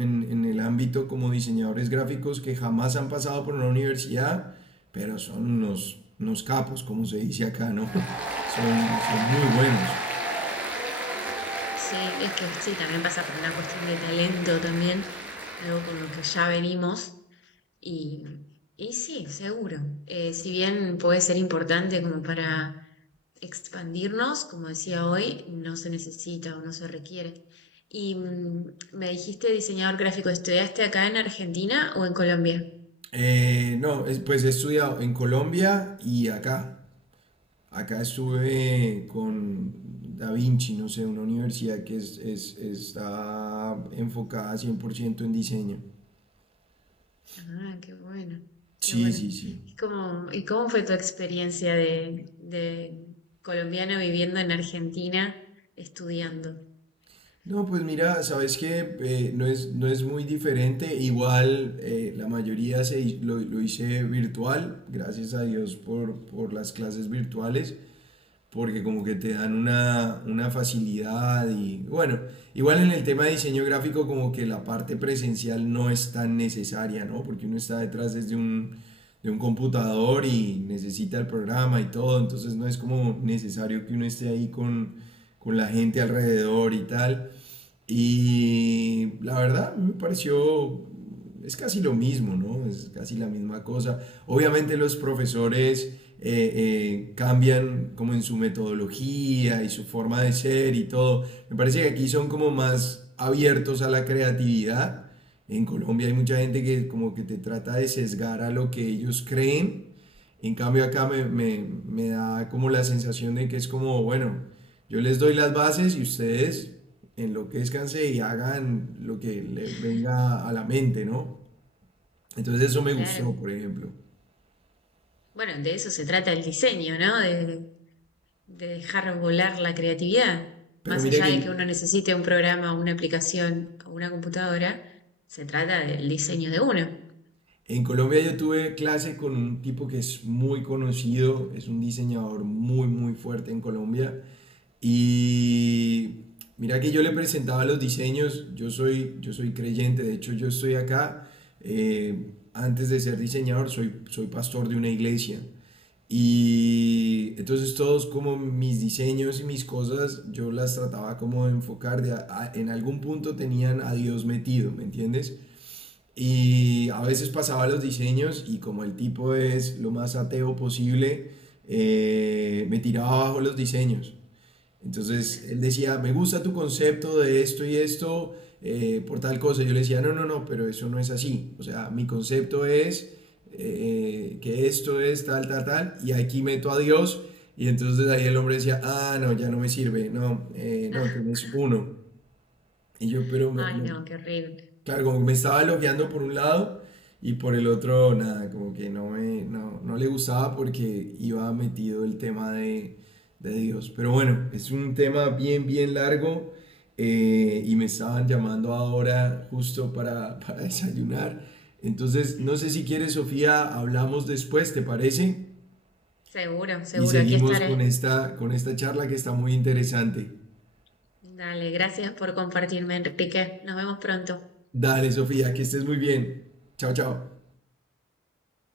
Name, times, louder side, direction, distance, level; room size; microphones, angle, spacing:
voice 1, 0.0-4.5 4.9-5.9 6.2-10.0 33.1-36.7 37.7-45.8 47.3-47.4 48.8-49.6 57.4-67.7 68.5-78.7 79.2-84.9 85.4-87.6 87.9-95.9 96.2-105.0 105.5-109.8 110.4-114.4 114.9-116.7 117.2-121.3 122.4-123.9 130.8-131.5 137.7-144.2 144.8-146.2 146.6-151.2 151.6-155.5 156.1-165.3 165.6-165.9 166.2-171.2 171.6-174.1 174.8-183.1 183.5-187.2 187.6-191.9 193.0-194.0 194.9-196.7 197.2-202.9 203.4-206.5 207.0-215.4 217.0-220.3 224.7-226.3 226.8-227.2, right 1 dB, 30° right, 1.2 m, -25 dB
Applause, 7.8-16.5, right 1 dB, 10° right, 5.4 m, -31 dB
voice 2, 9.0-9.4 11.8-15.0 15.6-17.1 17.8-18.4 18.8-22.7 23.4-27.4 27.9-32.6 38.3-38.4 47.4-48.4 48.8-49.3 49.8-53.1 53.4-55.3 55.8-56.6 119.6-120.0 123.0-123.3 125.4-127.6 128.5-130.5 130.9-134.8 135.3-136.9 166.4-166.5 175.3-175.4 190.9-191.6 193.6-194.6 216.3-217.8 221.2-224.4, left 4 dB, 75° left, 1.2 m, -27 dB
21.5 x 14.0 x 9.0 m
head